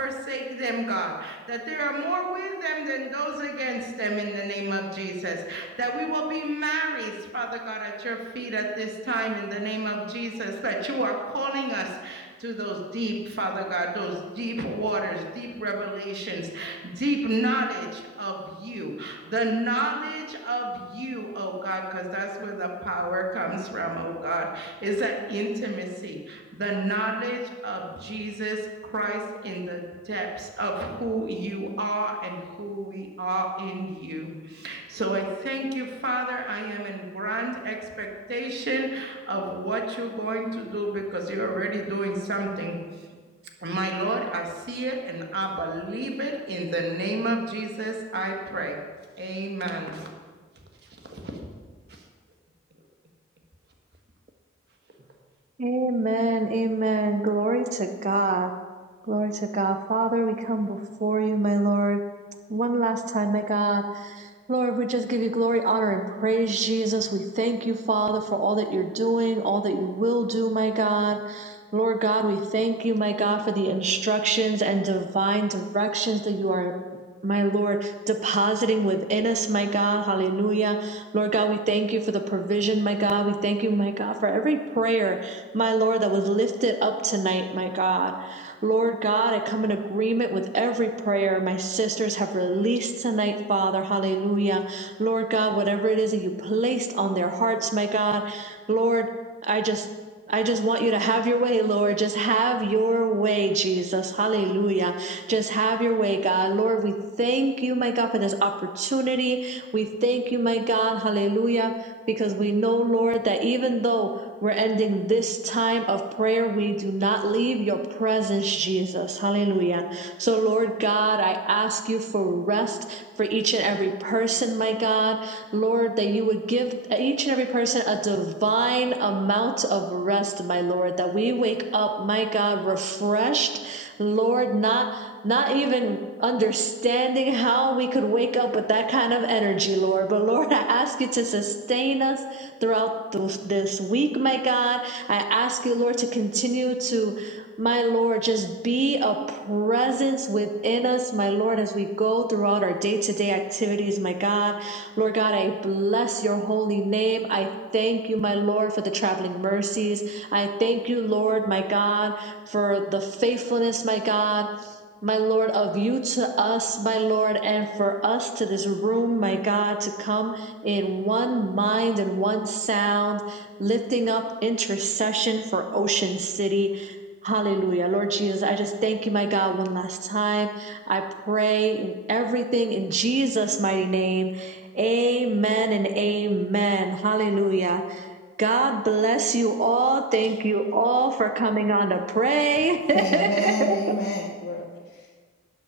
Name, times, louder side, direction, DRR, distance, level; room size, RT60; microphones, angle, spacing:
voice 1, 0.0-42.8 43.6-48.8 49.2-50.1 51.0-51.4, right 2 dB, 60° right, 3 dB, 1.5 m, -30 dB
voice 2, 55.6-58.5 59.1-62.0 62.5-76.7 77.2-99.1 99.4-99.9 100.3-164.7 165.0-177.0 177.2-188.1 188.4-194.0, right 2 dB, 40° right, 8 dB, 0.6 m, -24 dB
voice 3, 192.9-195.0, left 1 dB, 60° left, -2 dB, 1.0 m, -28 dB
12.0 x 8.1 x 6.0 m, 1.5 s
head